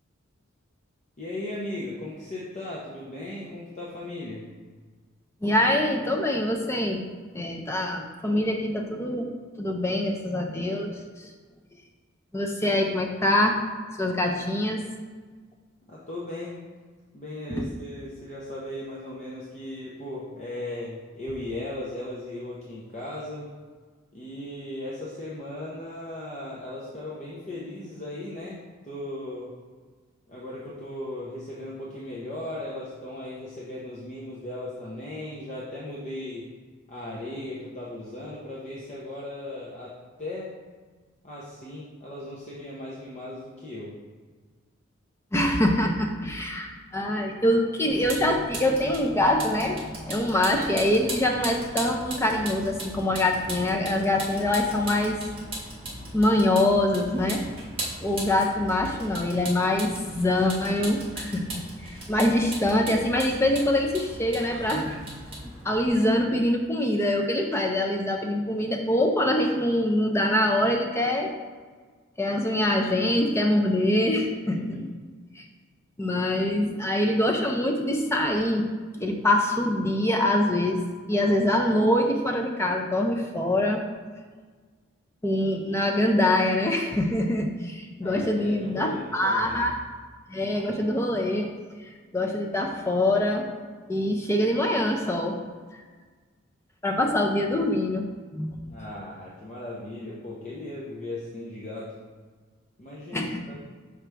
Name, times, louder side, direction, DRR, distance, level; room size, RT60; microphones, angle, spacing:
voice 1, 1.2-4.5 15.9-16.6 17.1-23.5 24.1-29.5 30.3-36.5 36.9-39.9 40.2-40.5 41.2-43.9 74.5-74.8 88.0-89.7 98.7-101.9 102.8-103.6, left 1 dB, 35° left, -6 dB, 0.8 m, -37 dB
voice 2, 5.4-7.0 7.3-10.9 12.3-13.6 14.0-14.8 17.5-17.7 45.3-49.8 50.1-55.2 56.1-57.4 58.0-64.9 65.6-71.3 72.2-74.8 75.4-75.5 76.0-78.7 79.0-80.8 81.1-83.8 85.2-88.9 89.1-89.7 90.3-91.5 92.1-93.4 93.9-95.4 95.7-95.8 96.8-98.0 98.3-98.7 103.1-103.4, left 1 dB, 15° left, 1 dB, 0.5 m, -24 dB
Vehicle, 47.9-65.9, right 1 dB, 30° right, 1.4 m, -38 dB
6.0 x 4.9 x 3.4 m, 1.5 s
head